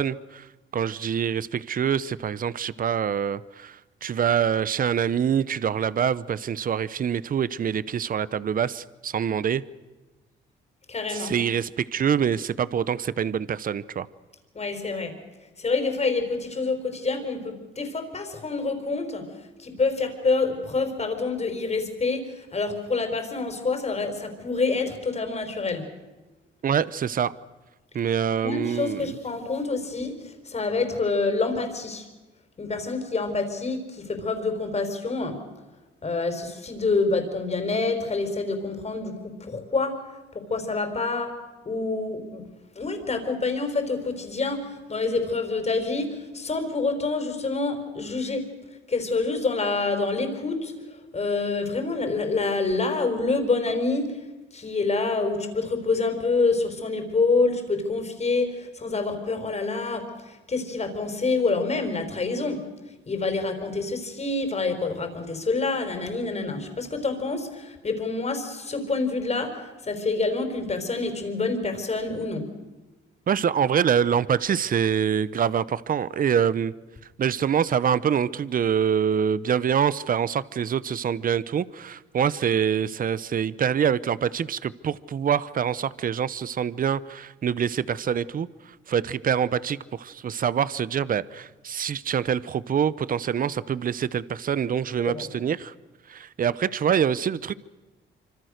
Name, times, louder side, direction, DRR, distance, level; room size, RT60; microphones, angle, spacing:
voice 1, 0.0-9.6 11.1-14.1 26.6-27.3 27.9-29.2 73.3-76.7 77.2-95.7 96.1-97.5, right 8 dB, 45° right, 18 dB, 0.8 m, -25 dB
voice 2, 10.9-11.3 14.5-15.1 15.6-19.3 19.6-25.9 28.4-32.1 32.6-35.4 36.0-40.0 40.3-41.3 41.6-42.4 42.7-48.5 48.9-54.2 54.5-62.6 63.1-72.4 95.0-95.3, left 3 dB, 35° left, 7 dB, 4.9 m, -27 dB
26.0 x 25.5 x 6.6 m, 1.1 s
cardioid pair, 90°, 20 cm